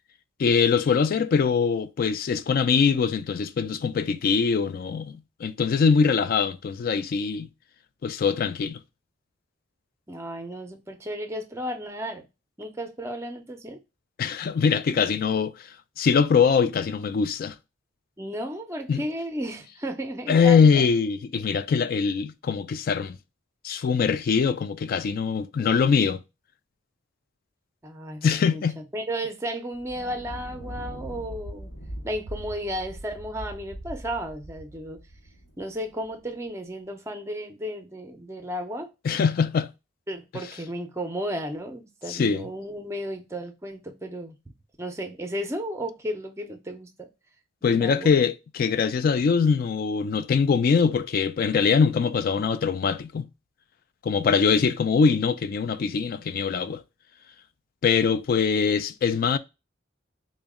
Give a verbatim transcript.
Eh, lo suelo hacer, pero pues es con amigos, entonces pues no es competitivo, no. Entonces es muy relajado, entonces ahí sí, pues todo tranquilo. Ay, no, súper chévere. ¿Quieres probar nadar? ¿Nunca has probado la natación? Mira que casi no, sí lo he probado y casi no me gusta. No, ¿por qué? A mí me encanta. Ey, y mira que la- el como que estar sumergido, como que casi no, no es lo mío. Ay, pucha. ¿Pero es algún miedo al agua o la incomodidad de estar mojada? A mí me pasaba, o sea, yo no sé cómo terminé siendo fan de, de- de- del agua, eh, porque me incomoda, ¿no? Estar uno Sí, húmedo y todo el cuento, pero no sé, ¿es eso o qué es lo que no te gusta pues del mira agua? que, que gracias a Dios no, no tengo miedo porque en realidad nunca me ha pasado nada traumático, como para yo decir como, uy, no, que miedo una piscina, que miedo el agua. Pero pues es más.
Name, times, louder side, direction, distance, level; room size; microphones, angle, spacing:
voice 1, 0.4-7.5 8.0-8.8 14.2-15.5 16.0-17.5 18.9-19.0 20.3-23.2 23.6-26.2 28.2-28.8 39.0-39.7 42.1-42.4 47.6-53.3 54.0-56.8 57.8-59.4, left 6 dB, 50° left, 0.3 m, -22 dB
voice 2, 10.1-12.2 12.6-13.8 18.2-20.9 27.8-31.7 32.0-35.0 35.6-38.9 40.1-44.4 44.8-47.1 47.6-48.1, equal, 15° right, 0.5 m, -34 dB
Thunder, 29.7-36.4, right 1 dB, 85° left, 0.9 m, -40 dB
3.9 x 2.1 x 3.4 m
head